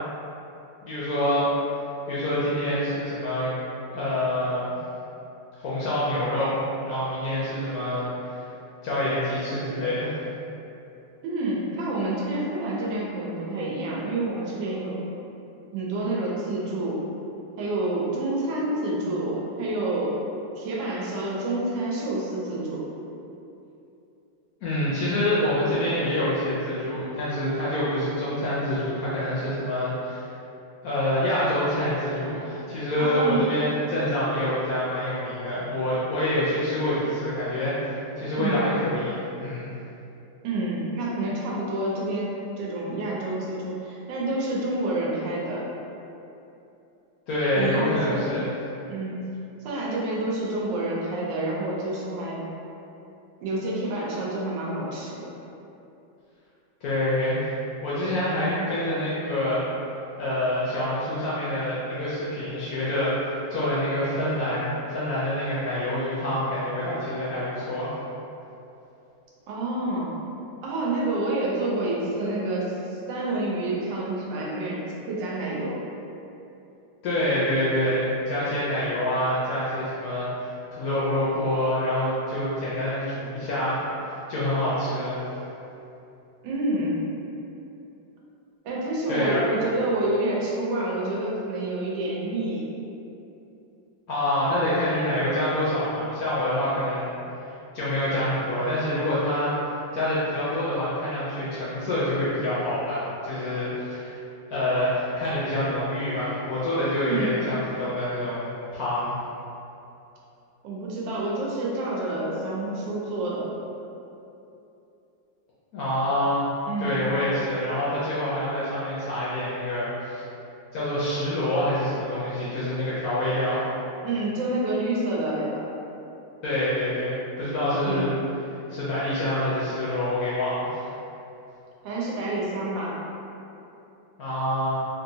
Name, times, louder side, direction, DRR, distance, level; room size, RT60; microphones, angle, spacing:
voice 1, 0.8-1.5 2.1-3.6 3.9-4.6 5.6-8.5 8.8-10.2 24.6-30.2 30.8-39.7 47.3-48.5 56.8-57.6 57.8-59.6 60.2-67.9 77.0-85.3 89.1-89.4 94.1-97.2 97.7-99.5 99.9-104.2 104.5-108.5 108.7-109.1 115.7-116.5 116.8-120.2 120.7-123.7 126.4-128.1 128.7-130.9 134.2-134.8, left 1 dB, 70° left, -9 dB, 0.9 m, -26 dB
voice 2, 11.2-15.0 15.7-17.0 17.6-20.2 20.6-22.9 25.7-25.8 33.0-33.4 38.4-38.6 40.4-42.3 42.6-45.6 47.5-48.3 48.9-49.2 49.6-52.4 53.4-55.3 58.4-58.6 69.5-70.1 70.6-75.8 86.4-87.0 88.6-92.7 107.1-107.4 110.6-113.5 116.7-117.0 124.0-125.6 127.8-128.1 131.8-133.0, right 2 dB, 75° right, -5 dB, 1.3 m, -28 dB
3.2 x 2.7 x 2.6 m, 2.8 s
omnidirectional pair, 2.1 m